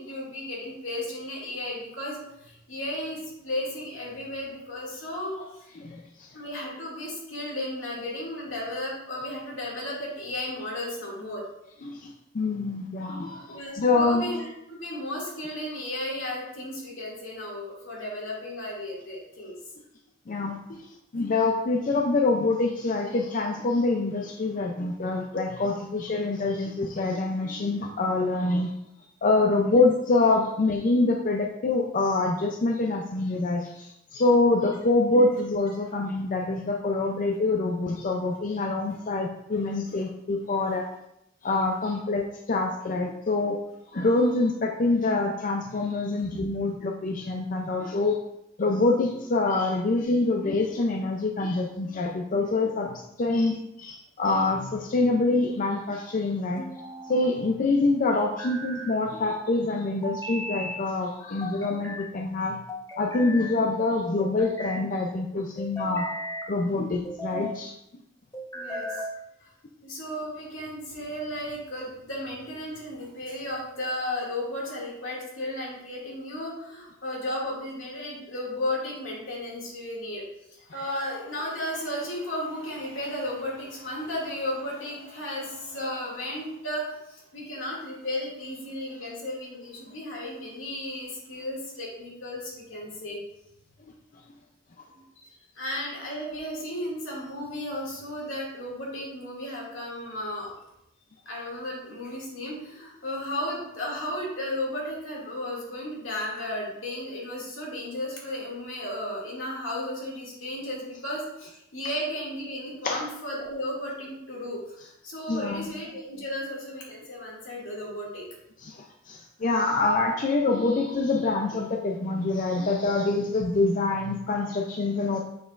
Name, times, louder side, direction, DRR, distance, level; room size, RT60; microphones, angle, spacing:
voice 1, 0.0-5.7 6.3-11.4 13.5-19.6 38.9-39.0 39.9-40.0 68.5-69.1 69.4-69.5 69.8-80.2 80.5-93.2 94.9-95.3 95.6-100.5 101.3-118.2 123.2-123.4, left 1 dB, 75° left, -4 dB, 2.3 m, -34 dB
voice 2, 5.8-6.3 11.8-14.3 20.3-20.8 21.1-28.7 29.2-40.8 41.4-43.6 43.9-48.2 48.6-56.6 57.1-62.6 63.0-66.1 66.5-67.7 112.8-113.0 115.3-115.7 118.6-125.2, left 3 dB, 45° left, 2 dB, 0.5 m, -25 dB
sound 1, 54.5-55.2 56.6-57.3 58.2-59.0 60.0-60.8 61.4-62.1 62.7-63.6 64.2-64.8 65.6-66.5 67.0-67.6 68.3-69.2, equal, 15° left, 0.9 m, -37 dB
7.0 x 6.1 x 2.5 m, 0.84 s
head